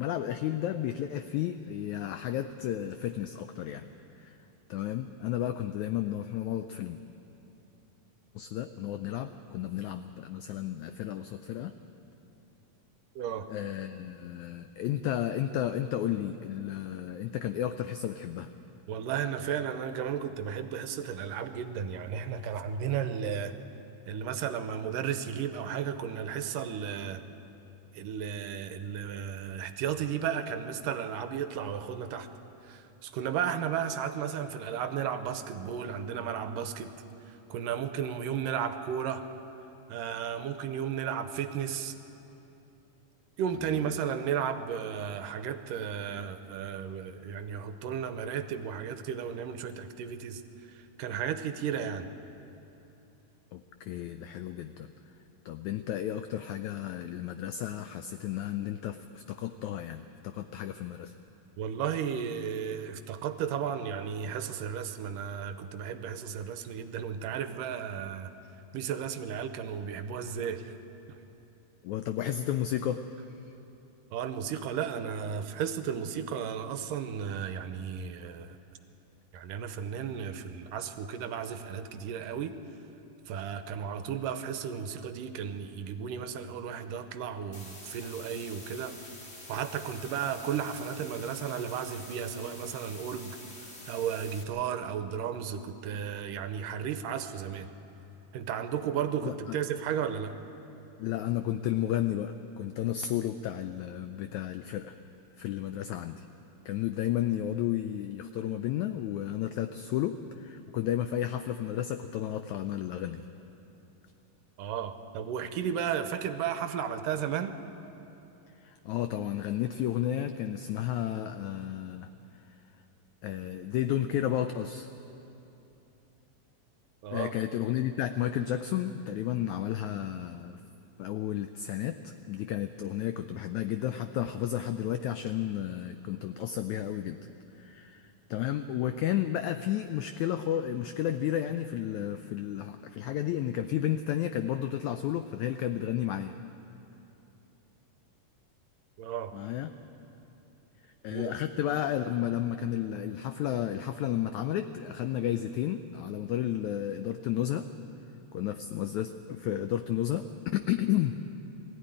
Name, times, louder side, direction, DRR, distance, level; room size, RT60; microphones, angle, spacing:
voice 1, 0.0-3.9 4.2-4.3 4.7-7.0 8.3-11.7 13.5-18.5 53.5-54.9 55.4-61.1 71.8-73.0 99.2-99.6 101.0-105.0 105.4-106.2 106.6-113.2 118.6-122.1 123.2-124.9 127.1-130.6 131.0-137.2 137.5-146.4 149.3-149.7 151.0-157.7 158.3-161.2, left 11 dB, 85° left, 9 dB, 1.6 m, -32 dB
voice 2, 13.2-13.5 18.9-23.5 24.1-27.2 27.9-32.3 32.6-36.9 37.3-39.2 39.9-42.0 43.4-52.1 61.6-68.3 68.7-70.7 71.1-71.2 74.1-78.6 79.3-82.5 83.3-89.0 89.5-97.7 98.3-100.3 114.6-117.6 127.0-127.3 149.0-149.3 151.1-151.3, right 8 dB, 80° right, 9 dB, 2.3 m, -34 dB
sound 1, 87.5-94.4, left 1 dB, 25° left, 1.8 m, -47 dB
20.5 x 14.5 x 9.9 m, 3.0 s
omnidirectional pair, 4.0 m